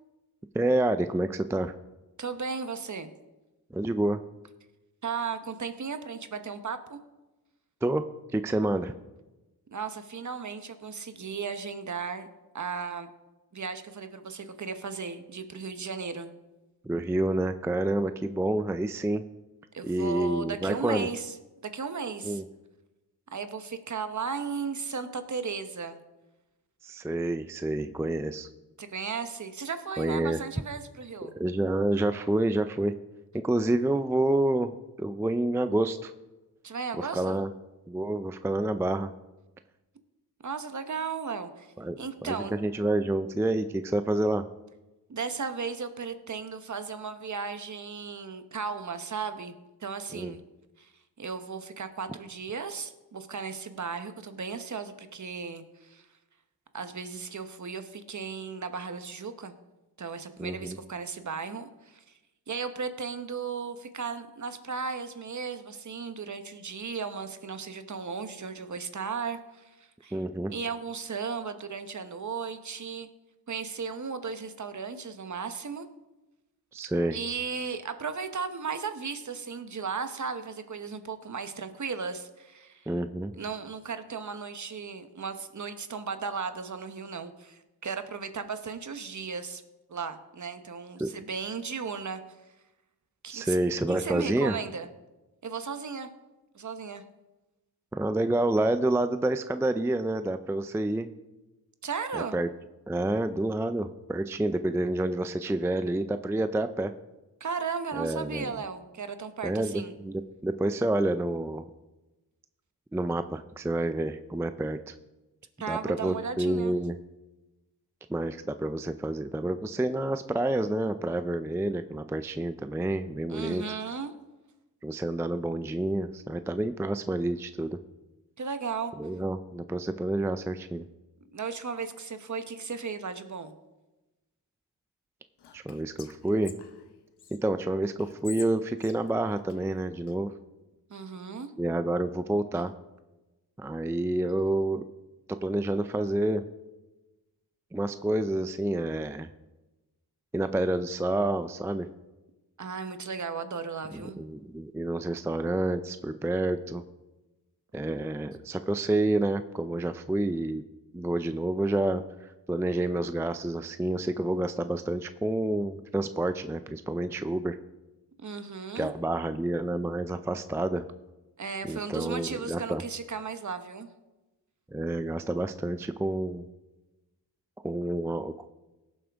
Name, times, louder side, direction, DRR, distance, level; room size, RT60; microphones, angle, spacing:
voice 1, 0.5-1.7 3.7-4.2 7.8-8.0 8.3-8.9 16.8-19.2 19.8-21.1 22.2-22.4 26.8-28.5 30.0-30.4 31.4-32.9 33.3-34.7 35.0-36.1 37.0-37.5 37.9-39.1 41.8-44.4 50.1-50.3 60.4-60.8 70.1-70.5 76.7-77.2 82.9-83.3 91.0-91.1 93.3-94.5 97.9-101.1 102.1-102.5 102.9-106.9 107.9-108.5 109.4-111.7 112.9-114.9 115.7-117.0 118.1-123.6 124.8-127.8 129.0-130.9 135.5-136.5 137.3-140.3 141.6-142.7 143.6-144.8 145.4-146.4 147.7-149.3 150.3-151.9 154.2-156.8 157.7-160.6 160.9-167.6 168.7-170.9 171.7-172.8 174.7-176.4 177.6-178.5, right 1 dB, 5° right, 10 dB, 0.4 m, -28 dB
voice 2, 2.2-3.1 5.0-7.0 9.7-12.3 12.5-13.1 13.5-16.3 19.7-21.3 21.6-22.4 23.3-26.0 28.8-31.3 36.6-37.4 40.4-42.5 45.1-49.6 49.8-50.4 50.8-50.9 51.2-56.1 56.7-59.5 60.0-62.0 62.5-70.2 70.5-73.1 73.5-75.9 77.1-82.9 83.4-89.6 89.9-92.2 93.2-93.6 93.9-94.9 95.4-96.1 96.5-97.0 101.8-102.3 107.4-109.9 115.6-116.8 123.3-124.1 128.4-128.9 131.3-133.5 140.9-141.5 152.6-154.2 168.2-168.9 171.4-173.9, right 5 dB, 45° right, 9 dB, 1.0 m, -35 dB
Whispering, 135.4-137.4 138.0-140.1, left 8 dB, 85° left, 0.9 m, -47 dB
17.5 x 7.4 x 3.5 m, 1.1 s
wide cardioid pair, 85°, 40 cm